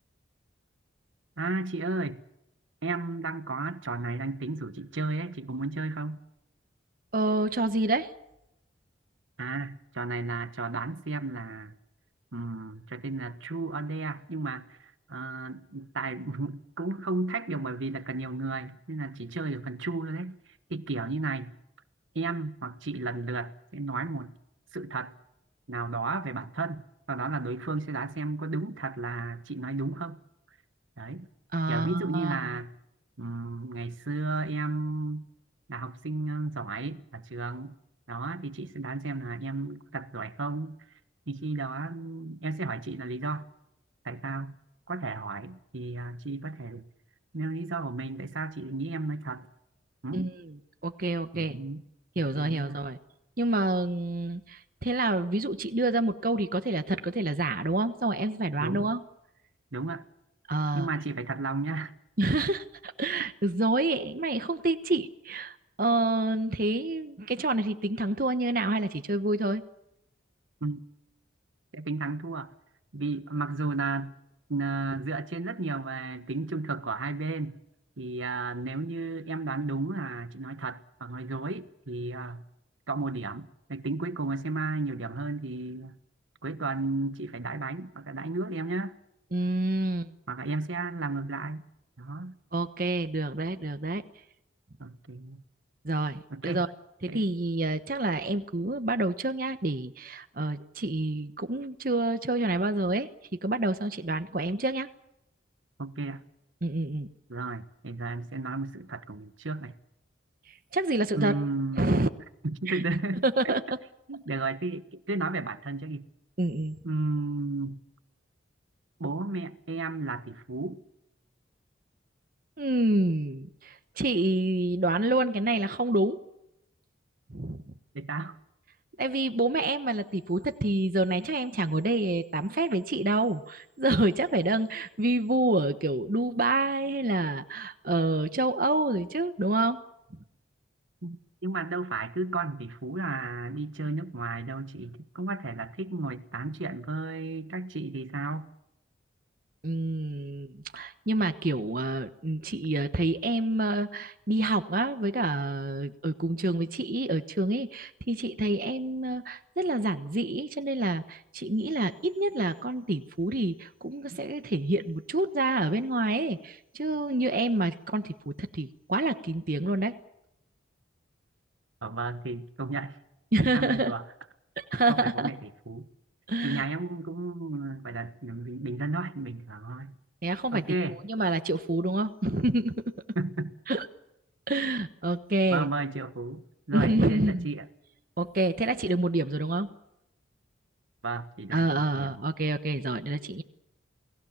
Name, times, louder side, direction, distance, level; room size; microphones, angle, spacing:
voice 1, 1.4-2.2 2.8-6.2 9.4-11.7 12.3-14.8 15.1-20.4 20.7-21.5 22.1-24.3 24.7-25.1 25.7-30.2 31.0-31.3 31.7-32.7 33.2-35.2 35.7-37.7 38.1-40.8 41.3-43.4 44.0-44.6 44.9-46.8 47.3-49.5 50.0-50.3 51.3-51.8 52.3-52.8 58.6-58.9 59.7-60.0 60.7-61.9 70.6-70.8 71.7-72.5 72.9-74.1 74.5-77.6 78.0-82.4 82.9-86.0 86.4-88.9 90.3-91.6 92.0-92.4 94.8-95.4 96.3-96.6 97.1-97.2 105.8-106.2 107.3-109.8 111.2-111.9 112.4-113.6 114.1-116.1 116.8-117.8 119.0-120.8 127.9-128.4 141.0-148.5 171.8-173.0 173.4-174.0 174.9-175.4 175.7-175.9 176.4-179.9 180.5-181.0 183.1-183.5 185.5-187.6 191.0-192.1, right 3 dB, 90° right, 1.3 m, -33 dB
voice 2, 7.1-8.1 31.5-32.5 50.1-50.5 50.8-51.6 52.2-53.0 53.4-59.0 60.5-60.9 62.2-69.6 89.3-90.1 92.5-94.0 95.8-96.7 97.0-103.1 103.4-104.9 106.6-107.1 110.7-111.3 111.8-112.1 112.7-112.8 113.2-113.6 116.4-116.8 122.6-126.2 127.3-127.6 129.0-139.8 149.6-168.1 168.4-169.9 173.3-173.9 174.6-175.3 176.3-176.6 180.2-180.8 181.0-182.7 183.7-183.9 184.5-185.7 186.7-187.5 188.2-189.7 191.5-193.4, right 2 dB, 45° right, 1.2 m, -28 dB
29.0 x 19.0 x 7.3 m
head